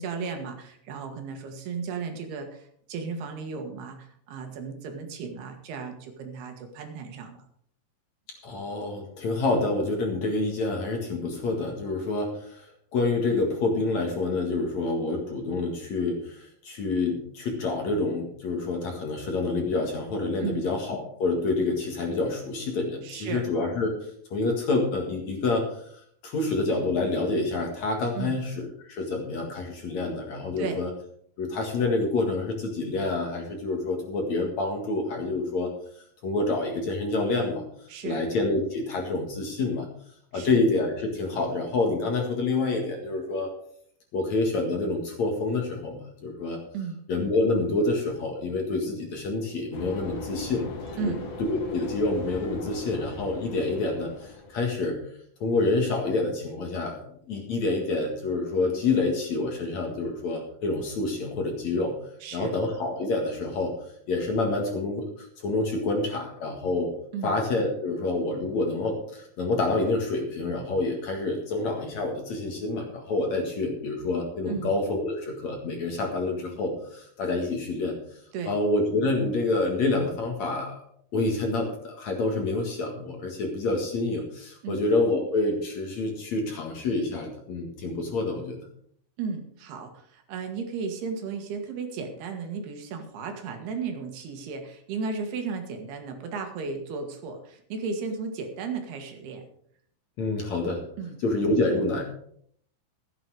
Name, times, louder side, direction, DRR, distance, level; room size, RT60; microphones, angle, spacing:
voice 1, 0.0-7.4 20.4-20.6 23.0-23.5 28.2-28.4 30.6-30.8 37.9-38.2 40.3-40.5 46.7-47.0 51.0-51.2 62.2-62.6 67.1-67.4 74.5-74.7 78.3-78.5 84.6-84.8 89.2-99.4 101.0-101.2, right 5 dB, 75° right, 5 dB, 3.6 m, -34 dB
voice 2, 8.4-23.9 24.3-25.9 26.2-30.9 31.4-35.7 36.2-37.6 38.0-39.9 40.3-43.5 44.1-46.6 47.1-50.7 51.0-51.1 51.4-55.0 55.4-57.0 57.3-61.9 62.3-63.7 64.1-66.9 67.2-78.0 78.5-80.8 81.1-88.7 100.2-100.8 101.2-102.0, left 2 dB, 50° left, 2 dB, 2.7 m, -27 dB
sound 1, 49.7-54.7, left 2 dB, 65° left, 4.2 m, -39 dB
14.0 x 9.8 x 4.8 m, 0.64 s
omnidirectional pair, 4.7 m